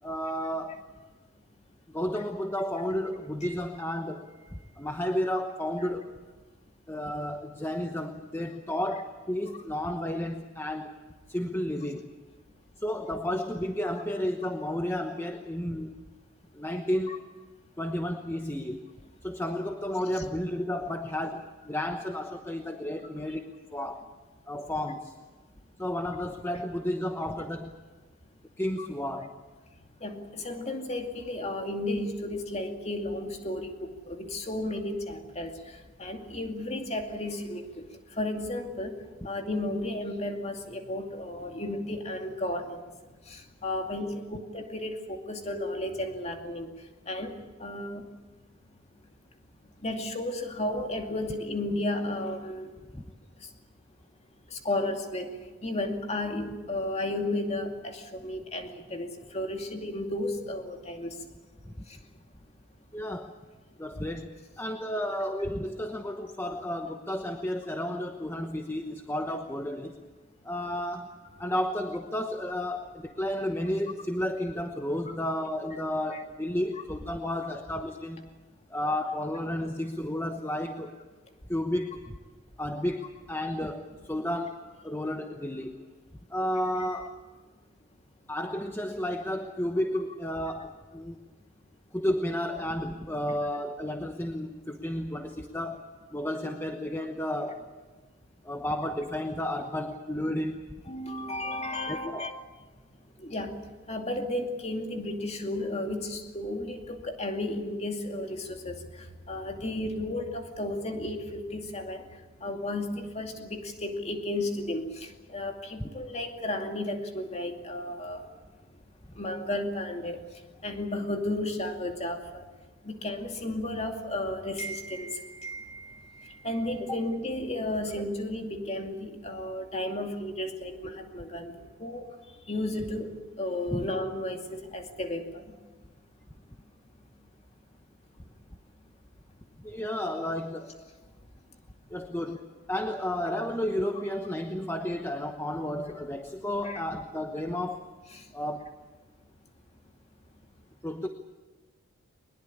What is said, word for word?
Uh, Gautama Buddha founded Buddhism and Mahavira founded uh, Jainism. They taught peace, non-violence, and simple living. So the first big empire is the Maurya Empire in nineteen twenty-one B C E. So Chandragupta Maurya built it up, but has grandson Ashoka is the Great made it form, uh, forms. So one of the spread Buddhism after the King's War. Yeah, sometimes I feel uh, Indian history is like a long story book with so many chapters, and every chapter is unique. For example, uh, the Maurya Empire was about uh, unity and governance, uh, while the Gupta period focused on knowledge and learning, and uh, that shows how advanced India um, scholars were. Even I, uh, Ayurveda, astronomy, and literacy flourished in those uh, times. Yeah, that's great. And uh, we'll discuss about to- for uh, Gupta's empires around uh, two hundred B C. It's called of Golden Age. Uh, and after Gupta's uh, decline, many similar kingdoms rose. The in the Delhi Sultan was established in uh, twelve oh six. Rulers like Kubik, Arbik, and uh, Sultan ruled Delhi. Uh, Architectures like the cubic uh, Qutub Minar and uh, letters in fifteen twenty-six, the Mughal Empire began the uh, Babur defined the urban fluid in. Yeah, uh, but then came the British rule, uh, which slowly took away India's uh, resources. Uh, the revolt of eighteen fifty-seven uh, was the first big step against them. Uh, people like Rani Lakshmibai, uh, Mangal Pandey, and Bahadur Shah Jafar became a symbol of uh, resistance. And the twentieth uh, century became the uh, time of leaders like Mahatma Gandhi, who used to uh, non-violence as the weapon. Yeah, like that's good. And uh, around the Europeans nineteen forty-eight you know, onwards, uh, Mexico at the game of uh,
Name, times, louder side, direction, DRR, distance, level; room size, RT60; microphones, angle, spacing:
voice 1, 0.0-0.9 1.9-6.1 6.9-11.0 11.3-12.1 12.8-16.0 16.5-17.2 17.8-18.8 19.2-24.1 24.5-25.2 25.8-27.8 28.6-29.4 52.9-53.0 61.6-61.7 62.9-63.4 63.8-70.0 70.4-71.1 71.4-78.3 78.7-81.0 81.5-82.2 82.6-85.8 86.3-87.2 88.3-91.2 91.9-95.9 96.1-97.7 98.4-100.6 101.9-102.3 115.8-115.9 126.9-127.0 133.7-133.9 139.6-140.8 141.9-147.9 148.3-148.7 150.8-151.1, left 1 dB, 10° left, 5 dB, 1.0 m, -32 dB
voice 2, 30.0-35.5 36.0-37.8 38.2-42.9 43.3-46.7 47.1-48.0 49.8-52.7 54.5-61.1 76.1-76.2 76.7-76.8 100.9-102.3 103.2-103.5 103.9-108.8 109.3-112.0 112.4-118.2 119.2-120.2 120.6-122.4 122.8-132.1 132.5-135.3 146.6-146.8 148.1-148.2, left 1 dB, 30° left, 4 dB, 2.4 m, -33 dB
22.5 x 21.0 x 8.5 m, 1.3 s
head